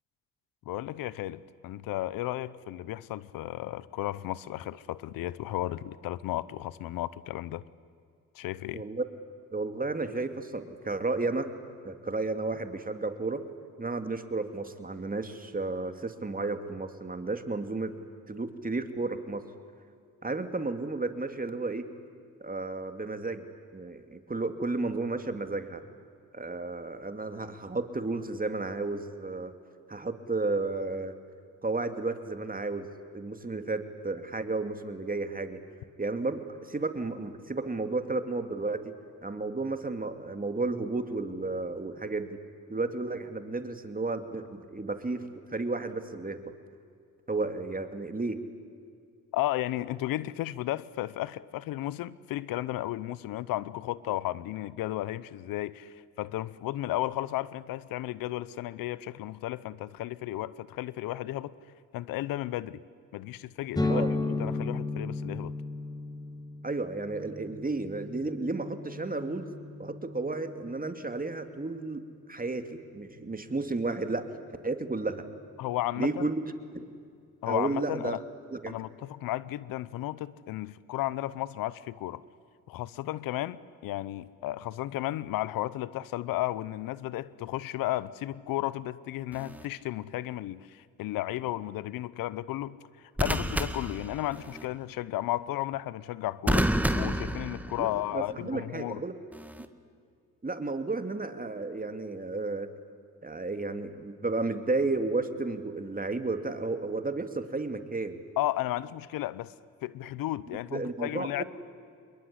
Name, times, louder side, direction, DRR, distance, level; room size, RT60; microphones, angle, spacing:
voice 1, 0.7-7.6 8.3-8.8 49.3-61.5 61.9-62.8 63.1-65.5 75.6-76.3 77.4-78.2 78.7-82.2 82.7-99.0 108.4-109.5 109.8-111.4, left 15 dB, 85° left, 19 dB, 0.8 m, -34 dB
voice 2, 8.7-9.0 9.5-11.5 11.8-13.4 13.8-17.9 18.3-19.4 20.2-21.9 22.4-23.5 23.7-25.8 26.3-29.5 29.9-31.1 31.6-32.9 33.1-35.6 36.0-38.9 39.2-42.4 42.7-45.2 45.5-46.4 47.3-48.4 63.9-64.1 66.6-69.5 69.8-74.3 74.6-75.3 76.0-76.4 76.7-76.9 77.4-78.2 78.5-78.7 97.8-99.1 100.4-102.7 103.2-108.2 110.7-111.4, right 3 dB, 25° right, 8 dB, 2.5 m, -32 dB
sound 1, 63.7-71.4, left 2 dB, 10° left, 2.3 m, -35 dB
sound 2, 89.3-89.7 93.2-94.7 96.5-98.1 99.3-99.7, right 1 dB, 5° right, 1.8 m, -30 dB
27.0 x 22.0 x 9.8 m, 2.3 s
supercardioid pair, 55°, 34 cm